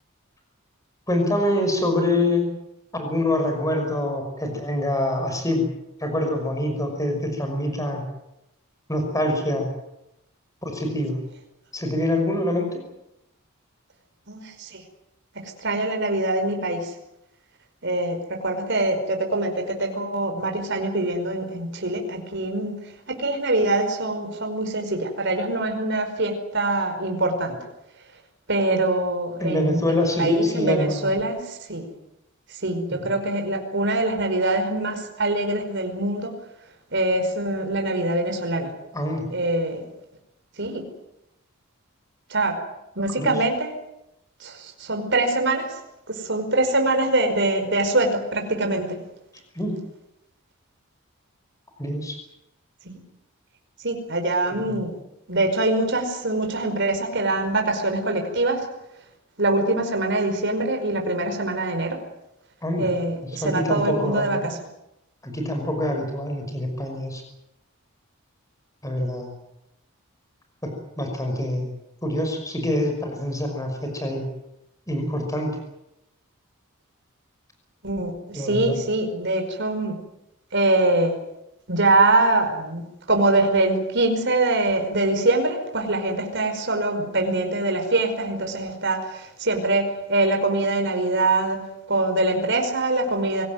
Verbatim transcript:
Cuéntame sobre algunos recuerdos que tengas, así, recuerdos bonitos que te transmitan nostalgia positiva. ¿Se te viene alguno a la mente? Sí, extraño la Navidad de mi país. Eh, recuerdo que yo te comenté que tengo varios años viviendo en, en Chile. Aquí, aquí las Navidades son, son muy sencillas. Para ellos no es una fiesta importante. Pero en, en Venezuela sí. País, en Venezuela sí. Sí, yo creo que la, una de las Navidades más alegres del mundo es la Navidad venezolana. ¿Aún? Eh, sí. O sea, básicamente son tres semanas. Son tres semanas de, de, de asueto, prácticamente. Mm. Sí. Sí, allá, de hecho, hay muchas, muchas empresas que dan vacaciones colectivas la última semana de diciembre y la primera semana de enero. Eh, se va todo el mundo de vacaciones. Aquí tampoco es habitual, aquí en España es, la verdad, bastante curioso. Sí que parece ser una fecha importante. Sí, sí, de hecho, eh, ya como desde el quince de, de diciembre, pues la gente está solo pendiente de las fiestas, entonces está siempre eh, la comida de Navidad de la empresa, la comida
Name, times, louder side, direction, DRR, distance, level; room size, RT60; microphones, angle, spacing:
voice 1, 1.1-2.5 2.9-5.7 6.0-8.0 8.9-9.7 10.6-11.2 11.7-12.8 29.4-31.1 32.9-33.0 38.9-39.2 43.2-43.3 49.5-49.8 51.8-52.2 54.5-54.8 62.6-62.9 63.4-64.5 65.2-67.2 68.8-69.3 70.6-71.7 72.0-74.3 74.9-75.5 78.3-78.8, left 1 dB, 15° left, 4 dB, 5.7 m, -25 dB
voice 2, 14.3-14.8 15.4-16.9 17.8-27.6 28.5-31.9 32.6-36.3 36.9-38.7 39.3-39.9 40.6-40.9 42.3-42.6 43.0-43.7 44.4-45.7 46.1-49.0 52.9-53.0 53.8-55.0 55.3-58.7 59.4-62.0 62.8-64.7 77.8-80.0 80.5-81.1 81.7-93.4, right 2 dB, 55° right, 4 dB, 5.2 m, -24 dB
25.0 x 18.0 x 9.3 m, 0.86 s
head